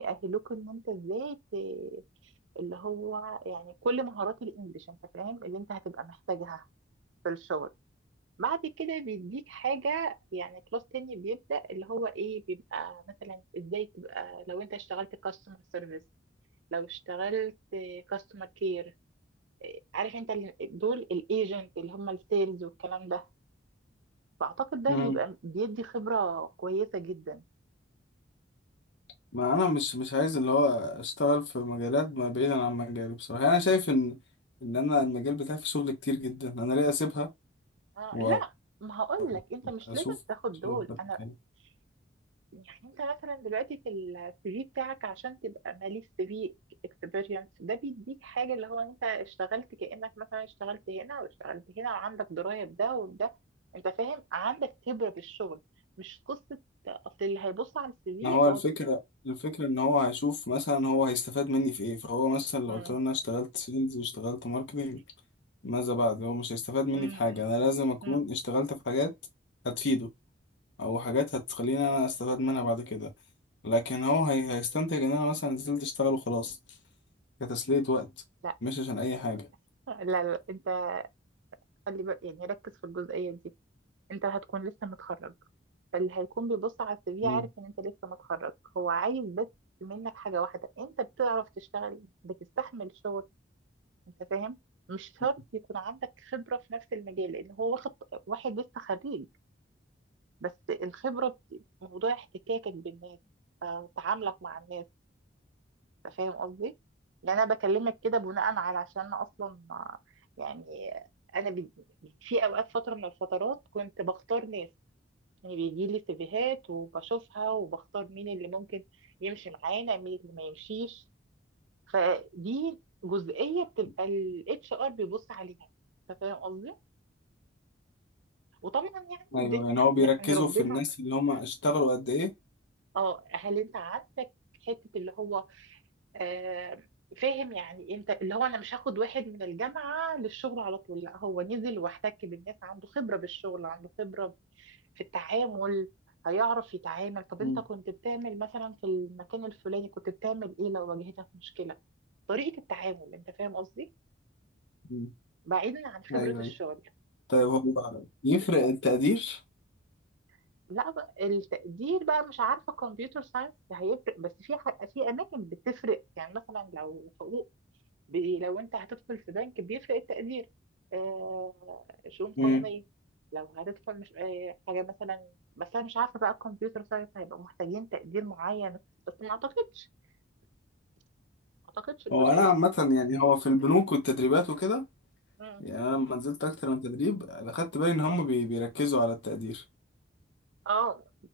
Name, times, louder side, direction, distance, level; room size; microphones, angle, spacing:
voice 1, 0.0-2.0 2.6-6.6 7.2-7.7 8.4-16.0 16.7-18.9 19.6-23.2 24.4-27.4 38.0-38.5 38.8-41.2 42.5-46.5 47.0-53.3 53.7-55.6 56.0-56.4 56.8-58.6 62.7-62.9 66.9-67.2 68.0-68.2 78.4-78.5 79.9-81.1 81.9-82.6 82.8-83.4 84.1-85.3 85.9-89.5 89.8-93.2 94.3-94.6 94.9-95.4 95.7-99.3 100.4-103.2 103.6-104.8 106.0-106.7 107.2-110.0 110.4-111.1 111.3-111.7 112.0-114.7 115.4-118.8 119.2-121.0 121.9-122.8 123.0-125.6 126.2-126.7 128.6-129.6 130.0-130.8 132.9-134.3 134.6-135.8 136.1-136.8 137.2-144.3 144.6-144.8 145.1-145.9 146.2-151.1 151.4-151.7 152.3-153.9 155.5-156.8 160.7-167.4 168.1-170.4 170.9-172.8 173.3-175.3 175.6-178.8 179.2-179.9 182.1-182.5 185.4-185.6 190.7-191.0, right 5 dB, 85° right, 0.5 m, -33 dB
voice 2, 29.3-34.1 34.6-37.3 38.1-38.4 39.9-40.0 40.7-40.8 41.2-41.3 58.2-59.0 59.2-65.0 65.6-69.1 69.6-70.1 70.8-73.1 73.6-76.6 77.4-78.1 78.6-79.5 87.2-87.4 129.3-132.3 147.4-147.6 154.9-155.1 156.1-156.5 157.3-159.4 172.4-172.6 182.1-184.8 185.6-189.6, left 2 dB, 75° left, 1.0 m, -28 dB
4.0 x 2.8 x 2.3 m
head